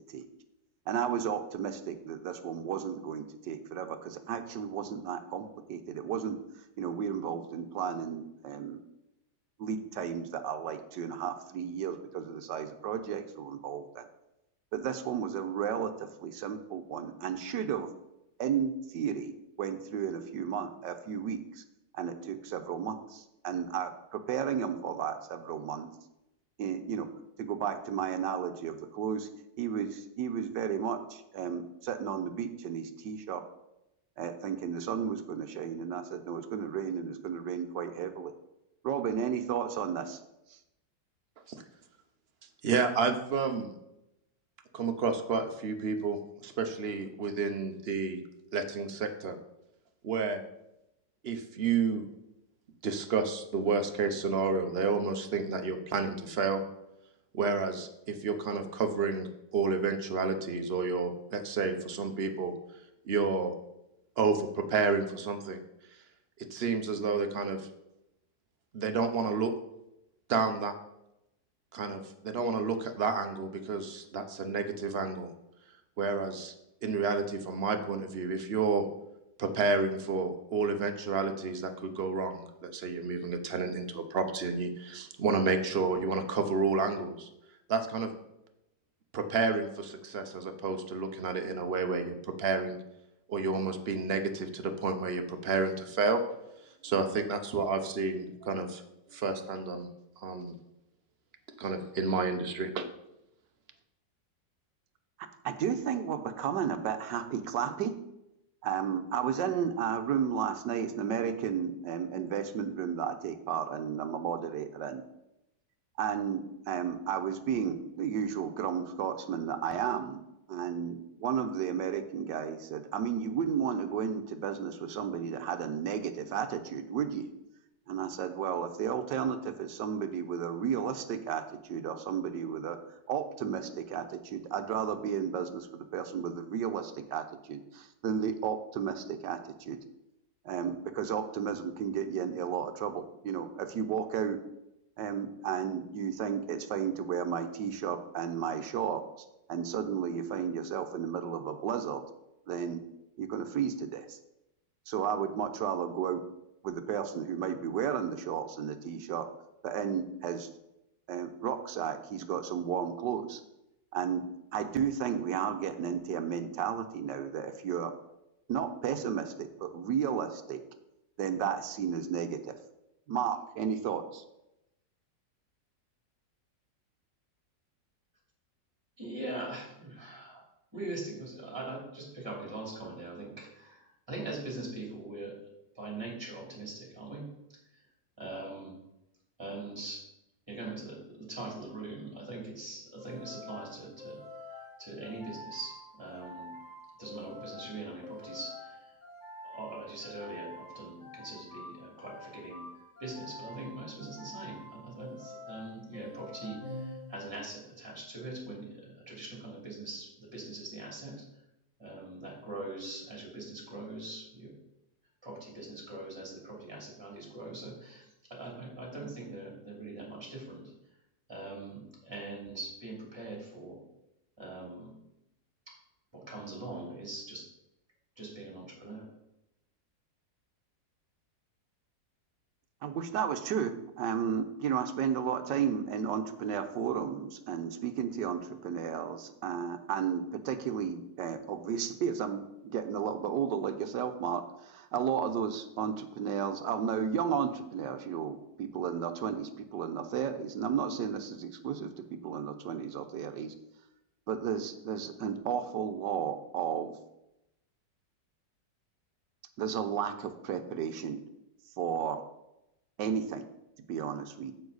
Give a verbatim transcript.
to take. And I was optimistic that this one wasn't going to take forever, because it actually wasn't that complicated. It wasn't, you know, we're involved in planning um, lead times that are like two and a half, three years because of the size of projects we're involved in. But this one was a relatively simple one and should have, in theory, went through in a few months, a few weeks, and it took several months. And uh, preparing him for that several months, you know, to go back to my analogy of the clothes, he was he was very much um, sitting on the beach in his t-shirt, uh, thinking the sun was going to shine, and I said, no, it's going to rain, and it's going to rain quite heavily. Robin, any thoughts on this? Yeah, I've um, come across quite a few people, especially within the letting sector, where if you discuss the worst case scenario, they almost think that you're planning to fail. Whereas if you're kind of covering all eventualities, or you're, let's say for some people, you're over preparing for something, it seems as though they kind of, they don't want to look down that kind of, they don't want to look at that angle because that's a negative angle. Whereas in reality, from my point of view, if you're preparing for all eventualities that could go wrong. Let's say you're moving a tenant into a property and you want to make sure, you want to cover all angles. That's kind of preparing for success, as opposed to looking at it in a way where you're preparing, or you're almost being negative to the point where you're preparing to fail. So I think that's what I've seen kind of firsthand on, um, kind of in my industry. I do think we're becoming a bit happy-clappy. Um, I was in a room last night. It's an American um, investment room that I take part in, I'm a moderator in. And um, I was being the usual grum Scotsman that I am. And one of the American guys said, I mean, you wouldn't want to go into business with somebody that had a negative attitude, would you? And I said, well, if the alternative is somebody with a realistic attitude or somebody with an optimistic attitude, I'd rather be in business with a person with a realistic attitude than the optimistic attitude, um, because optimism can get you into a lot of trouble. You know, if you walk out um, and you think it's fine to wear my t-shirt and my shorts, and suddenly you find yourself in the middle of a blizzard, then you're going to freeze to death. So I would much rather go out with the person who might be wearing the shorts and the t-shirt, but in his um, rucksack, he's got some warm clothes. And I do think we are getting into a mentality now that if you're not pessimistic, but realistic, then that's seen as negative. Mark, any thoughts? Yeah, realistic was, I'll just pick up your last comment there. I think, I think as business people, we're by nature optimistic, aren't we? Um, and you know, going to the, the title of the room, I think it's I think this applies to to, to any business. Um, it doesn't matter what business you're in. I mean, properties are, as you said earlier, often considered to be uh, quite a forgiving business, but I think most businesses are the same. I think um, you know, property has an asset attached to it. When a traditional kind of business, the business is the asset. Um, that grows as your business grows. Your property business grows as the property asset values grow. So I, I, I don't think they're, they're really that much different. Um, and being prepared for um, what comes along is just just being an entrepreneur. I wish that was true. Um, you know, I spend a lot of time in entrepreneur forums and speaking to entrepreneurs, uh, and particularly, uh, obviously, as I'm getting a little bit older, like yourself, Mark, a lot of those entrepreneurs are now young entrepreneurs, you know, people in their twenties, people in their thirties. And I'm not saying this is exclusive to people in their twenties or thirties, but there's there's an awful lot of, there's a lack of preparation for anything, to be honest with you.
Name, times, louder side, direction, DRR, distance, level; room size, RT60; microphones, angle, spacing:
voice 1, 0.9-6.4 6.8-8.8 9.6-14.1 14.7-17.9 18.4-19.3 19.6-21.6 21.9-25.9 26.6-27.1 27.4-29.3 29.6-33.4 34.2-38.3 38.8-40.2 40.5-40.6 105.4-107.9 108.6-115.0 116.0-120.2 120.5-127.3 127.9-131.4 131.7-132.8 133.1-139.8 140.4-144.4 145.0-149.0 149.5-152.0 152.5-152.8 153.2-154.2 154.9-156.2 156.6-159.3 159.6-160.5 161.1-163.4 163.9-164.2 164.5-167.9 168.5-170.6 171.2-172.5 173.1-174.2 232.8-253.5 254.3-256.9 259.6-261.2 261.8-262.2 263.0-263.4 263.9-264.5, right 8 dB, 75° right, 7 dB, 1.4 m, -33 dB
voice 2, 42.6-43.7 44.7-48.2 48.5-49.4 50.0-50.4 51.2-52.1 52.8-56.6 57.3-62.5 63.0-63.5 64.2-65.6 66.4-67.7 68.7-69.5 70.3-70.7 71.7-75.3 76.0-76.5 76.8-78.9 79.4-87.3 87.7-88.1 89.1-92.8 93.3-96.2 96.8-98.8 99.1-99.9 100.2-100.5 101.6-102.9, right 4 dB, 45° right, 7 dB, 0.8 m, -30 dB
voice 3, 179.0-180.4 180.7-185.4 185.7-187.8 188.2-188.8 189.4-190.0 190.5-194.2 194.8-196.6 197.0-199.0 199.4-202.7 203.0-211.2 211.8-214.6 215.2-220.7 221.3-223.8 224.4-224.9 225.7-225.8 226.1-227.5 228.2-229.1, right 2 dB, 15° right, -2 dB, 2.9 m, -42 dB
sound 1, 193.0-207.5, left 1 dB, 40° left, 2.6 m, -47 dB
9.6 x 7.8 x 4.0 m, 0.86 s
omnidirectional pair, 1.9 m